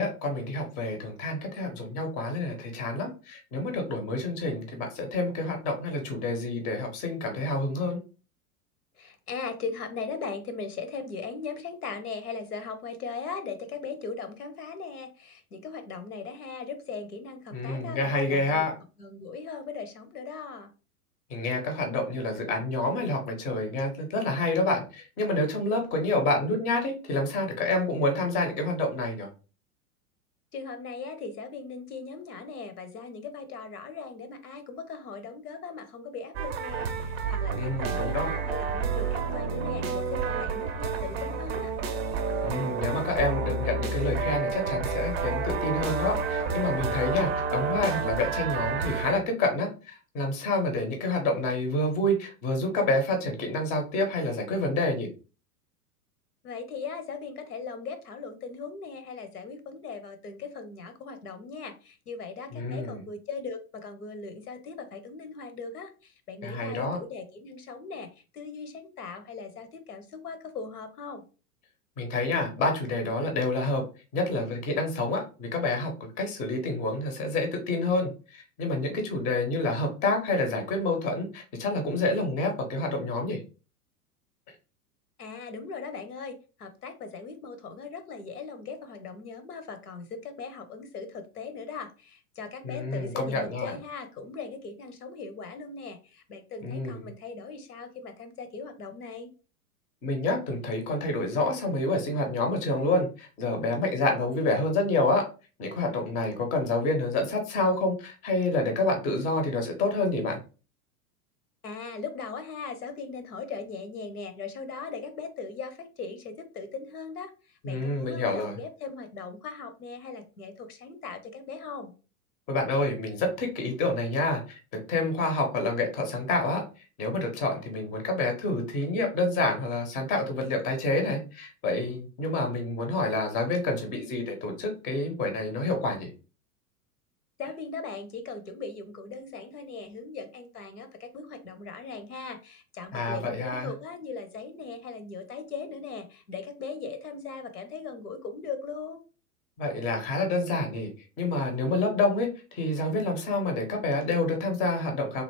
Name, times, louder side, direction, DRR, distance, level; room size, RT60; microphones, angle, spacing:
voice 1, 0.0-8.0 17.5-18.7 21.3-29.3 37.5-38.3 42.4-55.1 62.5-63.0 66.4-67.0 72.0-73.8 74.1-83.4 92.6-93.7 96.6-97.0 100.0-105.3 105.6-110.4 117.6-118.6 122.5-126.6 127.0-136.1 142.9-143.7 149.6-150.9 151.2-155.2, left 2 dB, 15° left, 4 dB, 0.5 m, -28 dB
voice 2, 9.0-18.7 19.0-20.7 30.5-41.7 56.4-71.2 85.2-99.3 111.6-121.9 137.4-149.0, left 5 dB, 70° left, 9 dB, 0.8 m, -39 dB
sound 1, 36.3-49.1, right 4 dB, 40° right, 0.5 m, -30 dB
3.2 x 2.4 x 3.0 m, 0.33 s
figure-of-eight pair, 95°, 47 cm